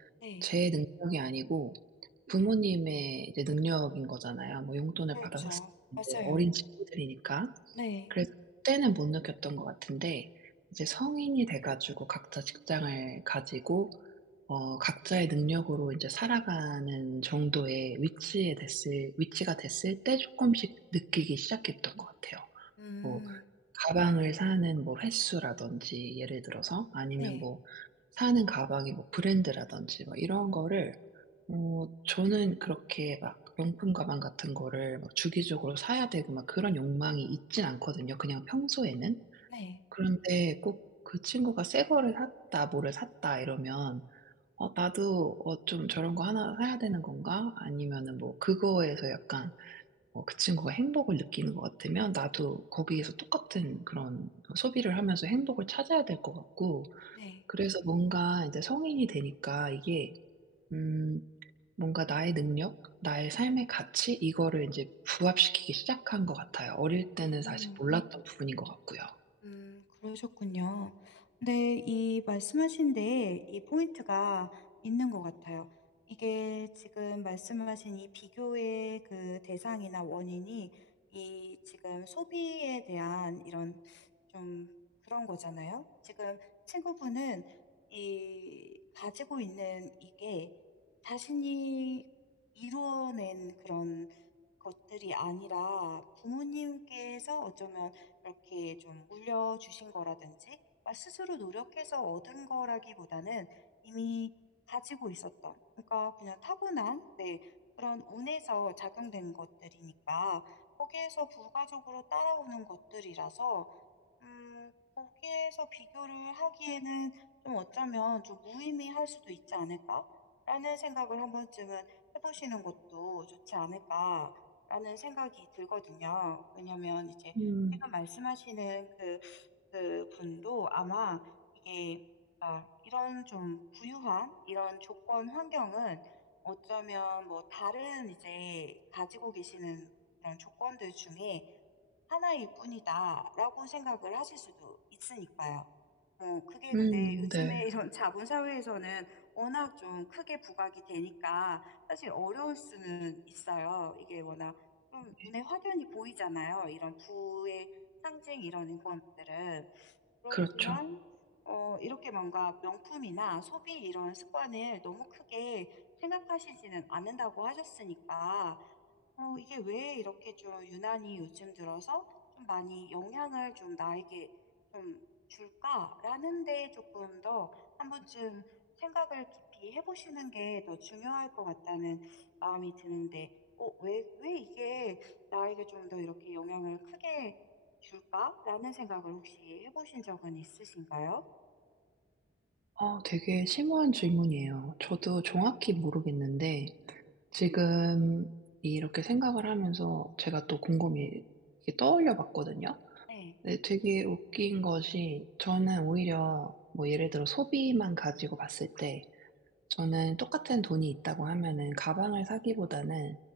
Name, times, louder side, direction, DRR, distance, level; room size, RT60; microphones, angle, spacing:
voice 1, 0.4-1.8 2.3-5.6 5.9-6.6 6.9-7.5 8.1-8.3 8.6-10.3 10.7-13.9 14.5-22.7 23.0-23.4 23.7-27.9 28.2-31.0 31.5-39.2 39.9-40.8 41.1-44.1 44.6-49.8 50.1-57.2 57.5-60.1 60.7-61.2 61.8-62.8 63.0-69.1 127.4-127.8 146.7-147.6 155.2-155.3 160.3-160.8 192.8-197.0 197.3-198.3 198.6-201.2 201.7-203.0 203.4-209.0 209.7-213.2, right 4 dB, 50° right, 18 dB, 0.4 m, -32 dB
voice 2, 5.1-5.7 6.0-6.4 7.7-8.1 22.8-23.5 27.2-27.5 39.5-39.8 57.2-57.4 67.2-67.8 69.4-75.7 76.2-80.8 81.1-84.1 84.3-84.7 85.1-86.4 86.7-87.4 87.9-90.5 91.0-92.0 92.6-94.1 94.6-100.6 100.9-103.5 103.8-104.3 104.7-105.5 105.9-107.5 107.8-110.6 110.9-113.6 114.2-120.0 120.5-121.8 122.2-124.3 124.7-127.3 127.8-129.5 129.7-131.2 131.7-132.0 132.4-136.0 136.4-139.9 140.2-141.4 142.1-144.8 145.0-145.7 146.2-154.5 154.9-157.7 158.0-159.9 160.2-161.0 161.5-165.7 166.0-168.6 169.2-172.0 172.4-174.3 174.7-175.0 175.3-176.7 176.9-177.5 177.8-178.4 178.8-179.2 179.6-183.3 183.6-187.3 187.8-191.2 203.1-203.4, left 4 dB, 65° left, 15 dB, 0.6 m, -38 dB
30.0 x 23.0 x 3.7 m, 2.1 s
head